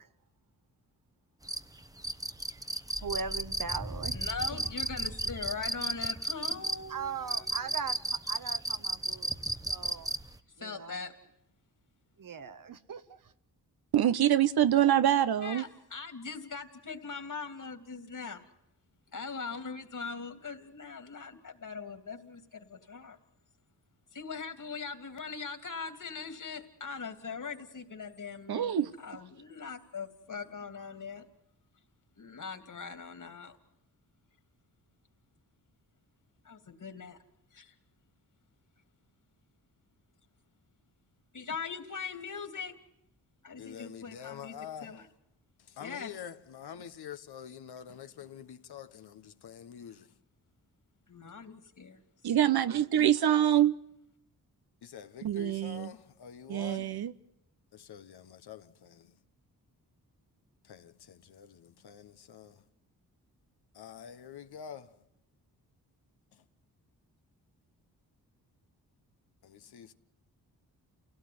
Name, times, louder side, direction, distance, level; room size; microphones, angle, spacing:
sound 1, 1.5-10.4, right 1 dB, 10° right, 1.0 m, -33 dB
voice 1, 3.0-4.2 4.5-4.7 5.0-5.1 6.9-10.1 10.6-11.1 12.2-13.3, right 6 dB, 55° right, 1.5 m, -40 dB
voice 2, 4.1-7.8 10.6-11.1 15.4-18.4 19.1-23.2 24.1-28.8 29.0-31.2 32.2-33.6 36.4-37.2 37.5-37.7 41.3-42.8 43.4-45.1 45.8-46.1 51.1-52.6, left 5 dB, 50° left, 3.0 m, -41 dB
voice 3, 13.9-15.7 28.5-29.2 52.2-53.7 55.2-55.9 56.5-57.1, right 11 dB, 70° right, 1.1 m, -25 dB
voice 4, 43.6-44.9 45.8-50.0 54.8-56.9 57.7-59.0 60.7-62.6 63.8-64.9 69.4-69.9, left 9 dB, 75° left, 1.4 m, -46 dB
28.5 x 17.5 x 9.7 m
cardioid pair, 55°, 39 cm